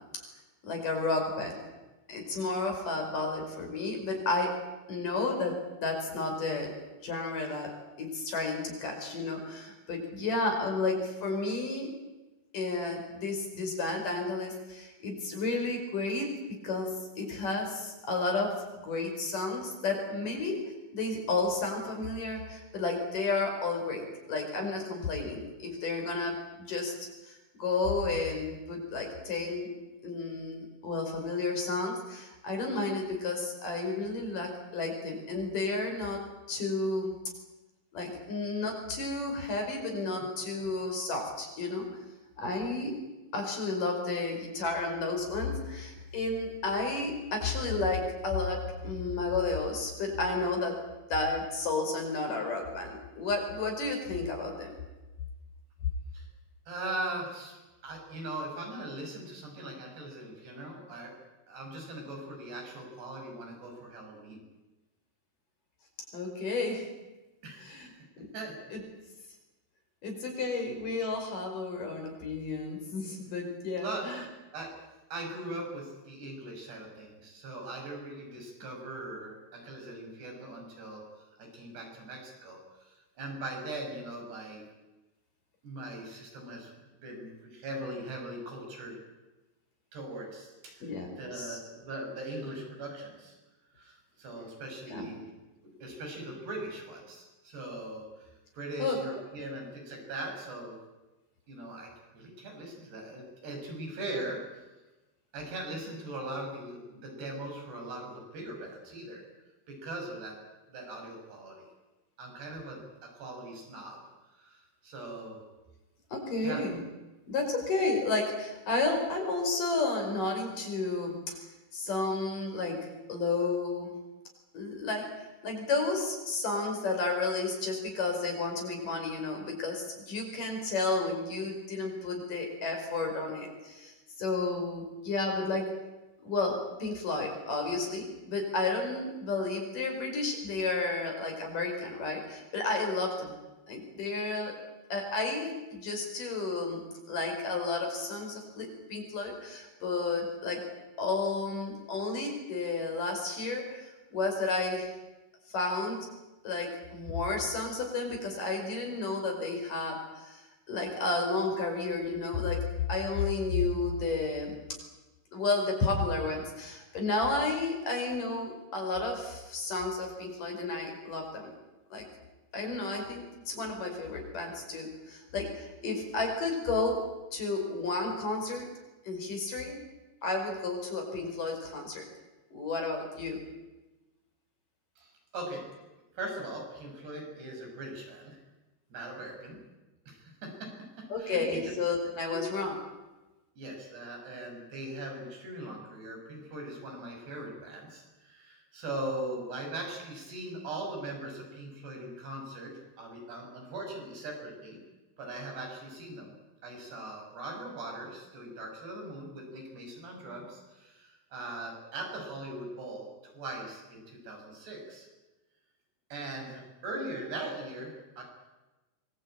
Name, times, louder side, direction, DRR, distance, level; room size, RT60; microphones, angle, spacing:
voice 1, 0.6-1.6 2.1-4.5 4.9-6.7 7.0-7.7 8.0-11.9 12.5-20.6 20.9-29.7 30.0-36.2 36.5-37.1 37.9-41.9 42.4-42.9 43.3-50.7 51.1-54.7 66.1-66.9 67.6-67.9 68.7-68.8 70.0-74.2 90.8-91.1 91.3-91.6 94.9-95.1 98.8-99.0 116.1-116.8 117.3-122.8 123.1-123.9 124.5-135.7 136.2-143.4 143.7-144.5 144.9-146.8 147.1-150.6 151.0-154.9 155.5-156.0 156.4-162.6 162.9-164.5 165.3-171.5 171.9-172.1 172.5-177.0 177.3-178.7 179.1-179.8 180.2-182.1 182.5-183.4 191.1-192.7, left 3 dB, 55° left, 3 dB, 6.5 m, -32 dB
voice 2, 56.7-57.6 57.8-61.1 61.5-64.4 67.4-68.1 68.3-68.6 73.8-74.3 74.5-74.7 75.1-84.6 85.6-89.0 89.9-90.9 91.2-93.3 93.8-95.3 95.6-100.8 101.5-104.4 105.3-109.2 109.7-110.4 110.7-111.7 112.2-114.0 114.3-115.4 116.4-116.7 185.0-185.7 186.1-188.4 188.9-189.6 190.1-190.7 191.0-191.7 192.3-192.4 193.6-204.8 205.2-206.3 206.6-213.1 213.3-215.1 216.1-218.2, right 1 dB, 85° right, 1 dB, 8.2 m, -40 dB
25.0 x 21.0 x 9.0 m, 1.1 s
omnidirectional pair, 4.7 m